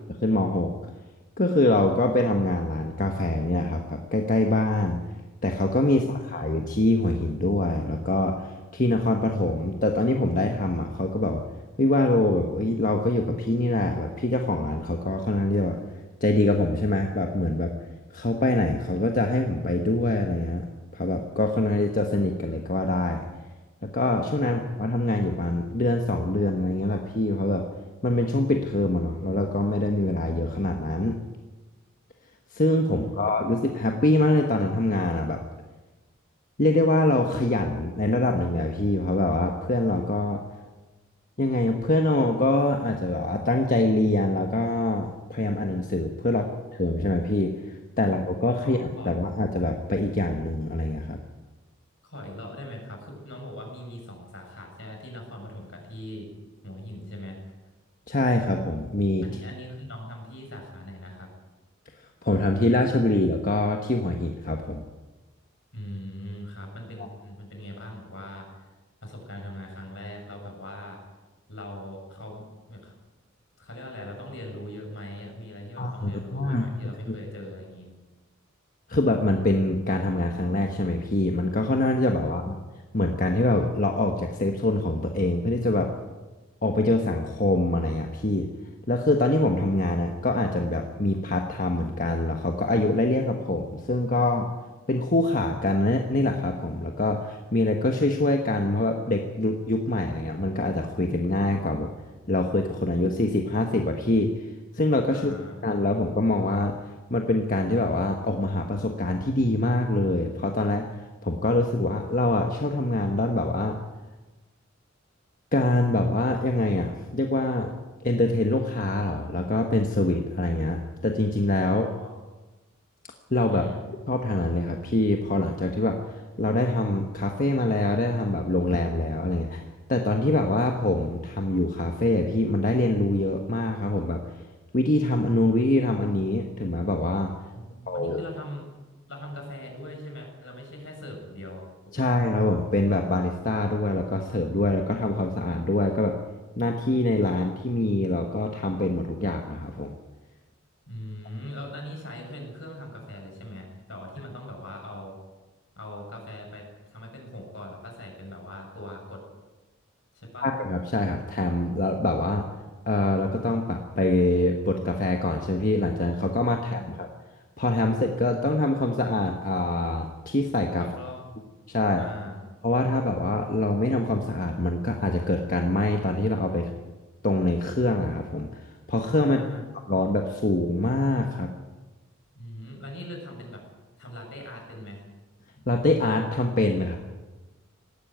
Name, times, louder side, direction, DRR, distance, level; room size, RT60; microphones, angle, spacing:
voice 1, 0.2-0.7 1.4-5.0 5.4-11.4 11.8-15.8 16.2-17.7 18.1-20.6 20.9-23.3 23.8-27.6 28.0-31.2 32.5-35.4 36.6-40.4 41.4-46.5 46.8-51.2 58.1-59.3 62.2-64.8 75.8-76.6 77.1-77.2 78.9-82.6 82.9-85.9 86.6-88.5 88.9-94.5 94.9-101.9 102.3-104.3 104.7-105.4 105.6-106.8 107.1-110.9 111.2-113.8 115.5-117.7 118.0-121.9 123.3-123.7 124.1-129.6 129.9-134.3 134.7-137.3 137.9-138.2 141.9-146.2 146.6-149.9 160.4-162.5 162.9-167.1 167.6-170.9 171.7-172.0 172.6-176.7 177.2-179.4 179.9-181.5 185.7-187.0, left 2 dB, 40° left, 4 dB, 1.3 m, -24 dB
voice 2, 5.9-6.4 24.4-24.6 32.9-33.3 46.3-46.5 48.0-48.1 48.6-49.1 52.0-56.3 56.6-57.4 59.2-61.3 65.7-68.7 69.0-71.0 71.5-72.9 73.6-77.9 82.3-82.4 105.1-105.6 105.9-106.0 121.6-122.1 123.5-123.8 137.5-138.6 139.1-141.6 142.0-142.1 150.9-155.2 155.8-156.6 156.9-159.2 160.1-160.5 166.6-166.9 170.7-171.5 172.0-172.4 179.2-179.6 182.3-183.6 184.0-185.0, left 1 dB, 65° left, 2 dB, 6.7 m, -40 dB
19.0 x 15.5 x 9.3 m, 1.2 s
head